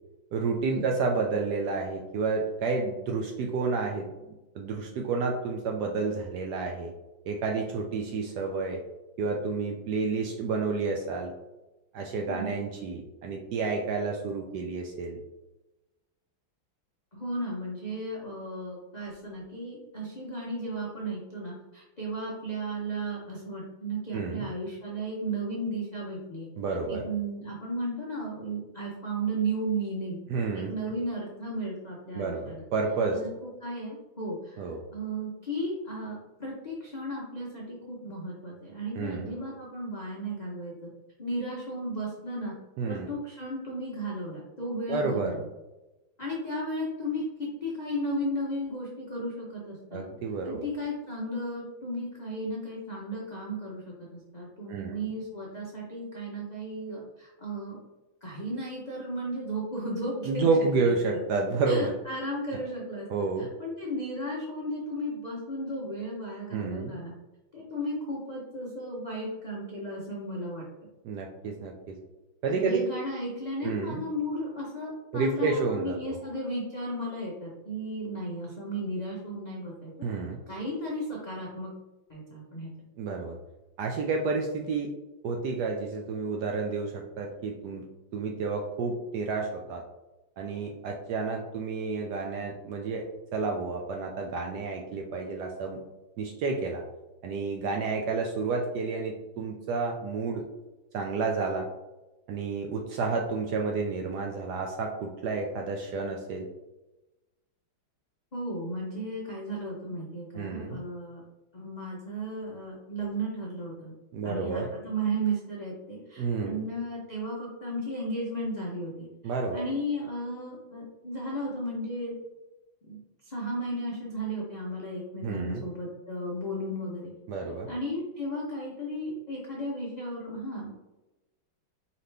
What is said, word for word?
Routine कसा बदललेला आहे किंवा काही दृष्टिकोन आहेत. दृष्टिकोनात तुमचा बदल झालेला आहे. एखादी छोटीशी सवय किंवा तुम्ही प्लेलिस्ट बनवली असाल, अशा गाण्यांची आणि ती ऐकायला सुरू केली असेल. हो ना, म्हणजे अ, काय असतं ना, की अशी गाणी जेव्हा आपण ऐकतो ना, तेव्हा आपल्याला असं वाटतं ना, की आपल्या हं. आयुष्याला एक नवीन दिशा भेटली. एक बरोबर. न आपण म्हणतो ना, I found a new meaning. एक हं. नवीन अर्थ मिळतो आपल्या बरोबर. आयुष्याला. पर्पज. तर तो काय आहे हो, हो. अ, की अ, प्रत्येक क्षण आपल्यासाठी खूप महत्वाचा आहे आणि ते हं. अजिबात आपण वाया नाही घालवायचं. निराश होऊन बसलं ना, तर हं. तो क्षण तुम्ही घालवला, तो वेळ बरोबर. घालवला. आणि त्या वेळेत तुम्ही किती काही नवीन-नवीन गोष्टी करू शकत असतात. अगदी किती बरोबर. काही चांगलं तुम्ही काही ना काही चांगलं काम करू शकत असतात. हं. तुम्ही स्वतःसाठी काही ना काही अ, काही नाही तर म्हणजे झोप झोप घेऊ झोप शकले घेऊ असतात. शकतात. बरोबर. आराम करू शकला असतात. हो. पण ते निराश होऊन जे तुम्ही बसून जो वेळ वाया हं. घालवला ना, ते तुम्ही खूपच असं वाईट काम केलं असं मला वाटतं. नक्कीच, नक्कीच. कधी-कधी हे गाणं ऐकल्याने हं. माझा मूड असं चांगला रिफ्रेश होतो होऊन आणि हे जातो. सगळे विचार मला येतात, की नाही असं मी निराश होऊन नाही बसायचं. हं. काहीतरी सकारात्मक करायचं आपण ह्याच्यात. बरोबर. अशी काही परिस्थिती होती का, जिचं तुम्ही उदाहरण देऊ शकतात, की तुम तुम्ही तेव्हा खूप निराश होतात आणि अचानक तुम्ही गाण्यात म्हणजे चला भाऊ आपण आता गाणे ऐकले पाहिजेल असा निश्चय केला आणि गाणे ऐकायला सुरुवात केली आणि तुमचा मूड चांगला झाला आणि उत्साह तुमच्यामध्ये निर्माण झाला, असा कुठला एखादा क्षण असेल? हो, म्हणजे काय झालं होतं माहितीये का? हं. अ, माझं अ, लग्न ठरलं होतं आणि बरोबर. आता तर माझे मिस्टर आहेत ते. हं. पण अ, तेव्हा फक्त आमची एंगेजमेंट झाली होती बरोबर. आणि अ, अ, झालं होतं म्हणजे सहा महिने असे झाले होते आम्हाला हं. एकमेकांसोबत अ, बोलून वगैरे बरोबर. आणि तेव्हा काहीतरी एखाद्या विषयावर हां.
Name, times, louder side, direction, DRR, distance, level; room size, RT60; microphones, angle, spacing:
voice 1, 0.3-4.1 4.5-6.9 7.3-8.8 9.2-11.3 11.9-15.2 24.1-24.5 26.6-27.0 30.3-30.7 32.1-33.2 34.6-34.8 38.9-39.3 42.8-43.1 44.9-45.4 49.9-50.7 54.7-55.0 60.2-61.9 63.1-63.5 66.5-66.9 71.0-71.9 72.4-72.8 73.6-74.1 75.1-76.0 80.0-80.4 83.0-83.4 83.8-84.9 85.2-87.8 88.1-89.8 90.4-93.0 93.3-95.8 96.2-96.8 97.2-100.4 100.9-101.7 102.3-106.5 110.3-110.8 114.1-114.7 116.2-116.6 119.2-119.7 125.2-125.6 127.3-127.7, right 4 dB, 75° right, 2 dB, 0.9 m, -30 dB
voice 2, 17.1-26.5 26.9-30.2 30.5-32.6 33.1-33.3 33.6-40.9 41.2-42.5 42.9-45.4 46.2-50.0 50.4-57.8 58.2-60.5 60.8-61.2 61.7-63.1 63.4-67.1 67.5-70.6 72.5-79.9 80.5-81.7 82.1-82.7 108.3-111.2 111.5-113.9 114.2-119.1 119.5-122.2 122.8-127.1 127.7-130.7, right 1 dB, 80° left, -5 dB, 0.4 m, -34 dB
5.0 x 3.0 x 3.3 m, 1.0 s
omnidirectional pair, 2.2 m